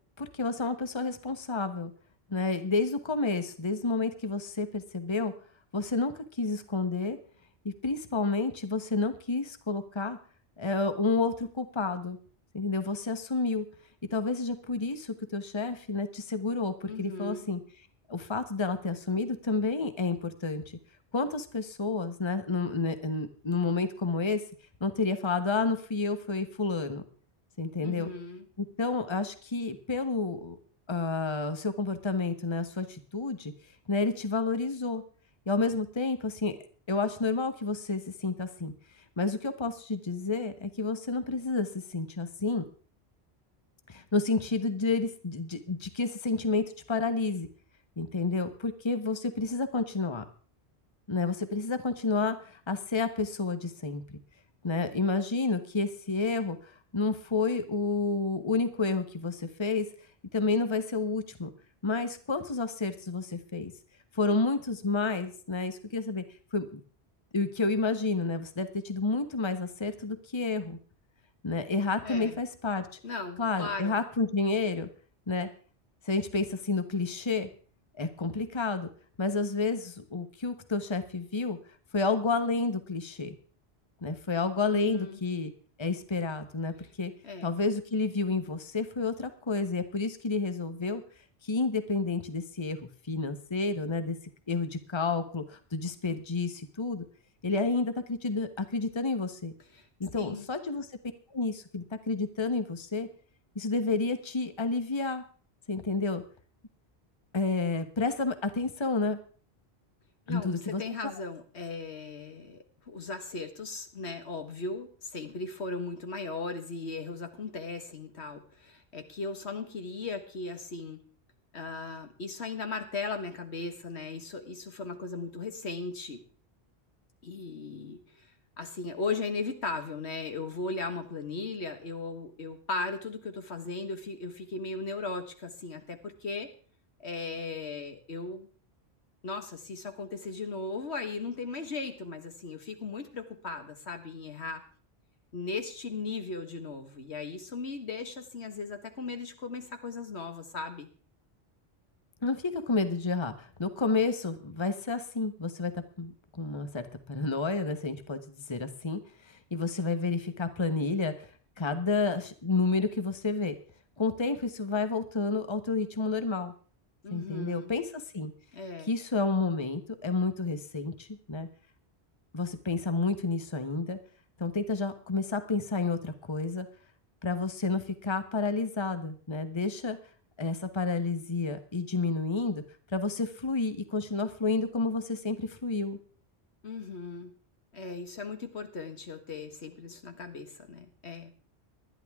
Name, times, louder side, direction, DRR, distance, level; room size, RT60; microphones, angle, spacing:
voice 1, 0.2-1.9 2.3-5.3 5.7-7.2 7.6-10.2 10.6-12.2 12.5-13.6 14.1-17.6 18.1-20.6 21.1-24.4 24.8-27.0 27.6-28.1 28.6-30.6 30.9-33.5 33.9-35.0 35.5-36.6 36.9-38.7 39.2-42.6 43.9-47.5 48.0-50.2 51.1-54.2 54.6-59.9 60.3-61.5 61.8-63.7 64.1-66.2 66.5-66.8 67.3-70.8 71.4-73.0 73.4-74.9 75.3-75.5 76.0-77.5 78.0-78.9 79.2-81.6 81.9-83.4 84.0-85.5 85.8-87.1 87.4-91.0 91.4-94.2 94.5-97.0 97.4-99.5 100.0-100.9 101.3-103.1 103.5-105.2 105.7-106.2 107.3-109.2 110.3-110.8 152.2-159.0 159.3-161.3 161.6-163.5 164.0-166.5 167.1-168.3 168.9-171.5 172.3-174.0 174.4-176.7 177.2-180.0 180.4-182.6 182.9-186.0, left 3 dB, 25° left, 9 dB, 1.1 m, -30 dB
voice 2, 16.9-17.5 27.8-28.5 72.0-72.4 73.0-74.0 84.7-85.2 87.2-87.5 99.7-99.9 100.2-100.5 110.3-121.0 121.5-126.2 127.2-128.3 128.6-136.5 137.0-138.5 139.2-144.6 145.3-150.9 167.0-167.7 168.5-168.9 186.6-187.3 187.7-191.3, left 3 dB, 80° left, 7 dB, 1.9 m, -37 dB
20.0 x 12.5 x 3.6 m, 0.42 s
omnidirectional pair, 1.1 m